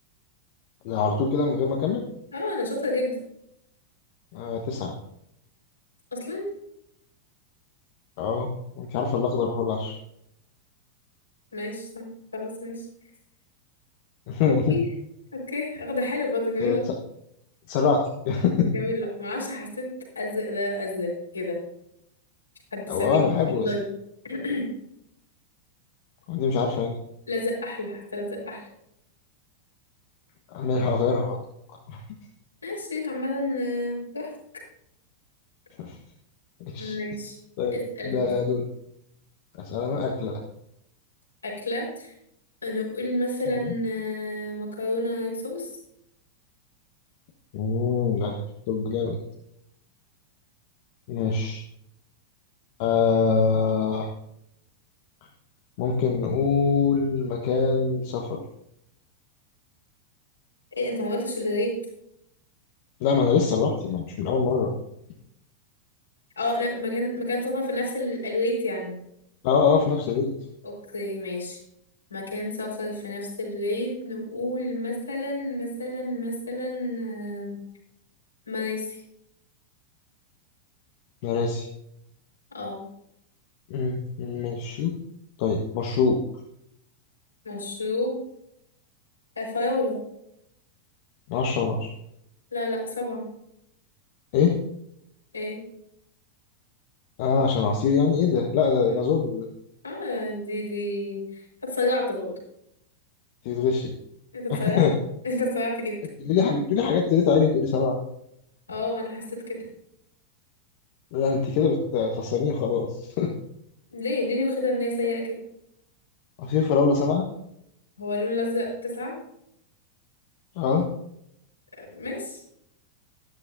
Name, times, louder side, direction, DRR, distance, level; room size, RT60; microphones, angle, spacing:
voice 1, 0.8-2.0 4.3-4.9 8.2-8.5 8.7-9.9 14.3-14.7 16.6-16.8 17.7-18.7 22.9-23.7 26.3-27.0 30.5-31.4 31.9-32.0 35.8-35.9 36.6-36.9 37.6-38.6 39.6-40.4 43.5-43.7 47.5-49.2 51.1-51.6 52.8-54.1 55.8-58.4 63.0-64.7 69.4-70.3 81.2-81.7 83.7-85.0 85.4-86.2 91.3-91.9 94.3-94.5 97.2-99.5 103.4-103.9 104.5-105.0 106.2-108.0 111.1-113.3 116.4-117.2 120.5-120.9, left 5 dB, 50° left, 1 dB, 1.3 m, -24 dB
voice 2, 2.3-3.2 6.1-6.5 11.5-12.1 12.3-12.8 14.5-14.8 15.3-16.8 18.7-19.9 20.1-21.6 22.7-23.9 24.2-24.7 27.3-28.6 32.6-34.3 36.8-37.4 37.7-38.2 41.4-42.1 42.6-45.7 60.7-61.7 66.4-69.0 70.6-71.6 72.1-77.6 78.5-79.0 82.5-82.8 87.4-88.1 89.3-90.0 92.5-93.3 95.3-95.6 98.9-99.0 99.8-102.3 104.3-104.9 105.2-106.0 108.7-109.7 113.9-115.4 118.0-119.1 121.8-122.4, left 2 dB, 80° left, -3 dB, 4.8 m, -29 dB
13.0 x 12.0 x 2.7 m, 0.76 s
figure-of-eight pair, 90°, 0 cm